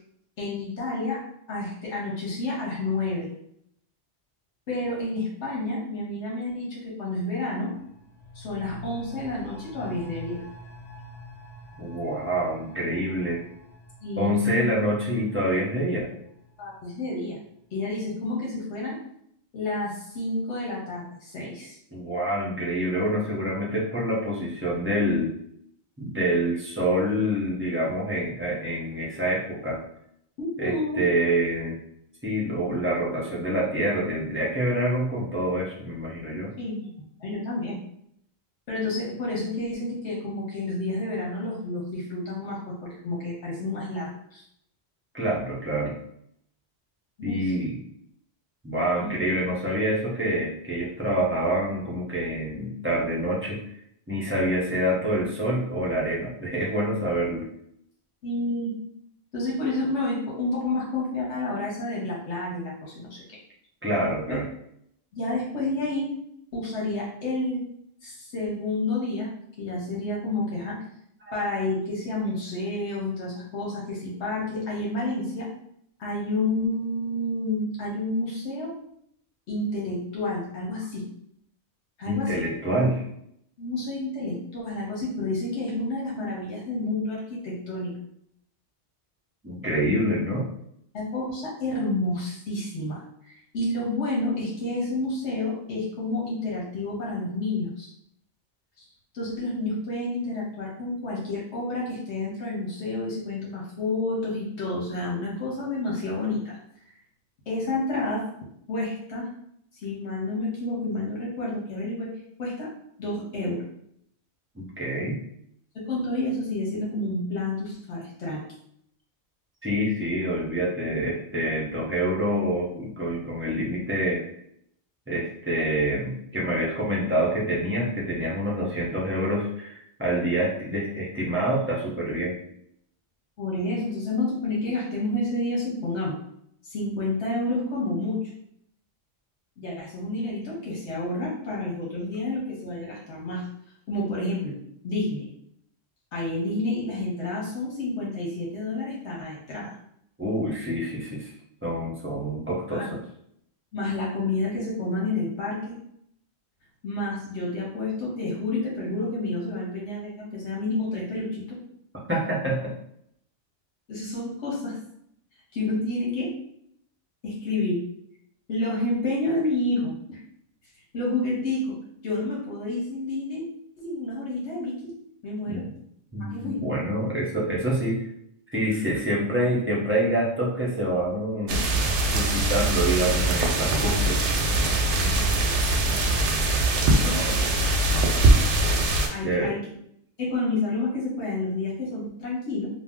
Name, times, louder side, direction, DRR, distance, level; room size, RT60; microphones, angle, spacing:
voice 1, 0.4-1.2 1.5-3.3 4.7-7.7 8.3-10.4 14.0-14.6 16.6-17.4 17.7-19.0 19.5-21.8 30.4-31.0 36.6-36.9 37.2-37.8 38.7-44.4 47.2-47.5 49.0-49.1 58.2-58.7 59.3-63.4 64.3-64.4 65.1-66.1 66.5-67.6 68.0-69.3 69.6-70.8 71.3-75.5 76.0-78.7 79.5-81.1 82.0-82.3 83.6-87.9 89.9-90.0 90.9-97.9 98.8-98.9 99.1-106.6 107.5-108.2 108.7-109.3 109.7-112.1 112.4-112.7 113.0-113.6 115.7-118.4 133.4-136.1 136.6-138.2 139.6-143.5 143.9-144.5 144.8-145.3 146.1-149.8 152.7-152.9 153.7-155.7 156.8-161.6 163.9-164.8 165.5-166.3 167.2-167.8 168.5-170.2 170.9-171.7 172.0-173.4 173.8-174.9 175.2-175.6 176.3-176.6 184.8-185.5 186.9-187.4 187.9-188.0 189.1-189.6 190.2-192.7, left 2 dB, 75° left, -4 dB, 1.1 m, -29 dB
sound 1, 7.7-17.1 17.4-17.5, left 1 dB, 45° left, 0.6 m, -46 dB
voice 2, 11.8-13.4 14.2-16.1 21.9-25.3 26.0-29.8 30.6-31.8 32.2-36.5 45.1-45.9 47.2-47.8 48.6-53.6 54.1-57.5 63.8-64.5 82.1-83.0 89.4-90.5 114.5-115.2 119.6-124.3 125.1-132.4 150.2-151.3 151.6-153.0 162.1-162.7 175.5-175.7 176.1-178.1 178.5-181.7 182.1-184.2 186.9-187.3 189.2-189.5, right 1 dB, 15° right, -5 dB, 0.5 m, -26 dB
sound 2, 181.5-189.1, right 2 dB, 85° right, 0.9 m, -22 dB
2.7 x 2.0 x 3.5 m, 0.72 s
omnidirectional pair, 1.2 m